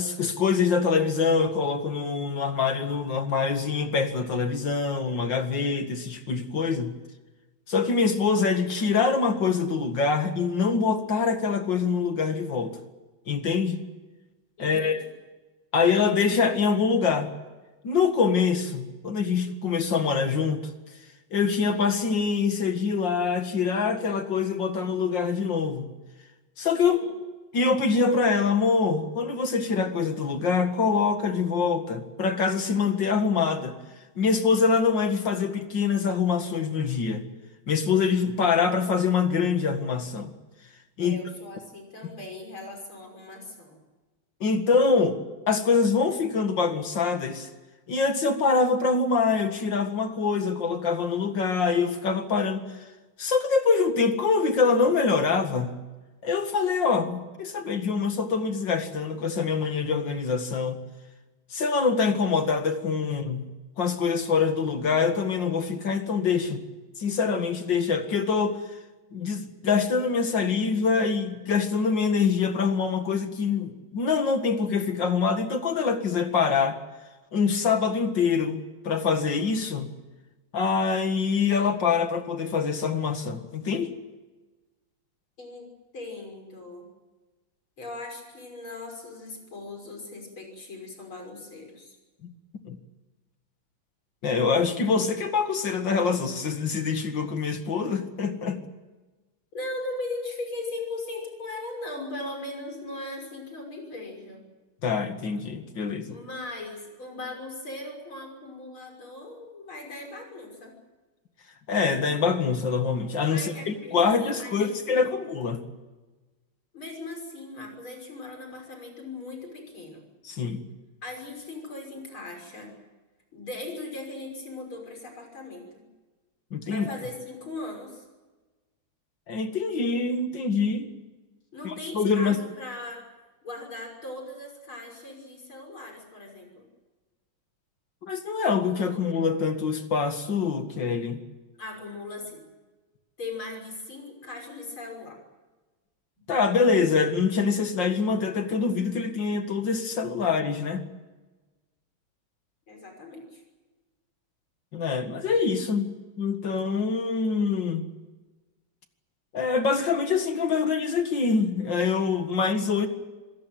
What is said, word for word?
as coisas da televisão eu coloco no, no armário, no, no armáriozinho perto da televisão, uma gaveta, esse tipo de coisa. Só que minha esposa é de tirar uma coisa do lugar e não botar aquela coisa no lugar de volta. Entende? É, aí ela deixa em algum lugar. No começo, quando a gente começou a morar junto, eu tinha paciência de ir lá, tirar aquela coisa e botar no lugar de novo. Só que eu E eu pedia pra ela, amor, quando você tira a coisa do lugar, coloca de volta, pra casa se manter arrumada. Minha esposa, ela não é de fazer pequenas arrumações no dia. Minha esposa é de parar pra fazer uma grande arrumação. Eu E- sou assim também em relação à arrumação. Então, as coisas vão ficando bagunçadas. E antes eu parava pra arrumar, eu tirava uma coisa, colocava no lugar, e eu ficava parando. Só que depois de um tempo, como eu vi que ela não melhorava, eu falei, ó, quer saber de uma, eu só tô me desgastando com essa minha mania de organização. Se ela não tá incomodada com, com as coisas fora do lugar, eu também não vou ficar, então deixa. Sinceramente, deixa. Porque eu tô des- gastando minha saliva e gastando minha energia para arrumar uma coisa que não, não tem por que ficar arrumada. Então, quando ela quiser parar um sábado inteiro para fazer isso, aí ela para para poder fazer essa arrumação. Entende? Entendo. Eu acho que nossos esposos respectivos são bagunceiros. É, eu acho que você que é bagunceira da relação. Se você se identificou com minha esposa. Não, não me identifiquei cem por cento com ela, não. Pelo menos não é assim que eu me vejo. Tá, entendi. Beleza. Mas um bagunceiro com acumulador vai dar em bagunça. É, dá em bagunça normalmente. A não Mas ser que ele é, guarde sim, as mas coisas que ele acumula. mesmo assim, Marcos, a gente mora num apartamento muito pequeno. Sim. A gente tem coisa em caixa desde o dia que a gente se mudou para esse apartamento. Vai Entendi. fazer cinco anos. É, entendi, entendi. Não Mas, tem coisa, mas espaço para guardar todas as caixas de celulares, por exemplo. mas não é algo que acumula tanto espaço, Kelly. Acumula assim. Tem mais de cinco caixas de celular. Tá, beleza. Não tinha necessidade de manter, até porque eu duvido que ele tenha todos esses celulares, né? Exatamente. É, mas é isso. Então, é basicamente assim que eu me organizo aqui. É, Eu mais hoje.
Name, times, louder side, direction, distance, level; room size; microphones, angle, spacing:
voice 1, 0.0-7.0 7.7-12.8 13.3-13.8 14.6-15.0 15.7-17.3 17.8-20.7 21.3-25.9 26.6-27.0 27.5-33.8 34.2-37.2 37.7-40.3 41.0-41.2 44.4-45.2 45.5-47.5 47.9-52.6 53.2-55.8 56.2-60.8 61.5-63.5 63.8-66.7 67.0-68.6 69.1-76.8 77.3-79.9 80.5-83.9 92.7-92.8 94.2-98.6 104.8-106.1 111.7-115.6 120.3-120.6 126.5-126.9 129.3-130.9 131.6-132.4 138.0-141.2 146.3-150.9 154.7-155.9 156.2-157.8 159.3-162.9, left 5 dB, 65° left, 2.6 m, -25 dB
voice 2, 14.6-15.0 26.9-27.1 41.0-43.8 85.4-86.9 87.8-92.0 99.5-104.4 106.1-110.8 113.3-115.2 116.7-120.0 121.0-122.8 123.3-125.9 126.7-128.0 131.5-133.0 133.4-136.7 141.6-142.4 143.2-145.2 152.7-153.4, left 2 dB, 90° left, 6.9 m, -39 dB
26.5 x 16.5 x 9.3 m
omnidirectional pair, 2.2 m